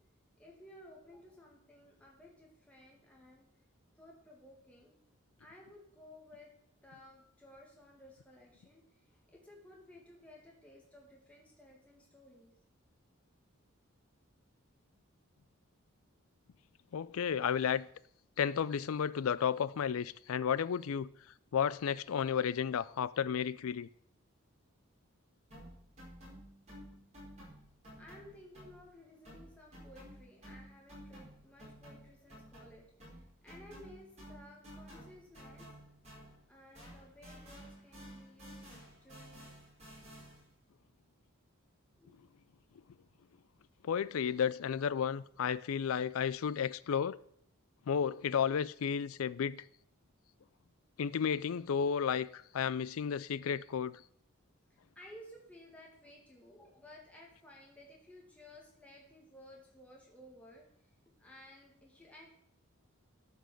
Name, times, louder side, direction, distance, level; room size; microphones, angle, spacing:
voice 1, 0.4-3.5 3.9-5.0 5.4-6.5 6.8-12.5 28.0-35.7 36.5-39.5 42.0-42.2 54.7-62.2, left 1 dB, 5° left, 2.0 m, -57 dB
voice 2, 16.9-17.9 18.4-21.1 21.5-23.9 43.8-47.2 47.9-49.6 51.0-54.0, left 7 dB, 75° left, 0.4 m, -33 dB
sound 1, 25.5-29.0 29.2-36.5 36.7-40.5, equal, 30° right, 4.8 m, -53 dB
11.5 x 5.3 x 6.4 m
head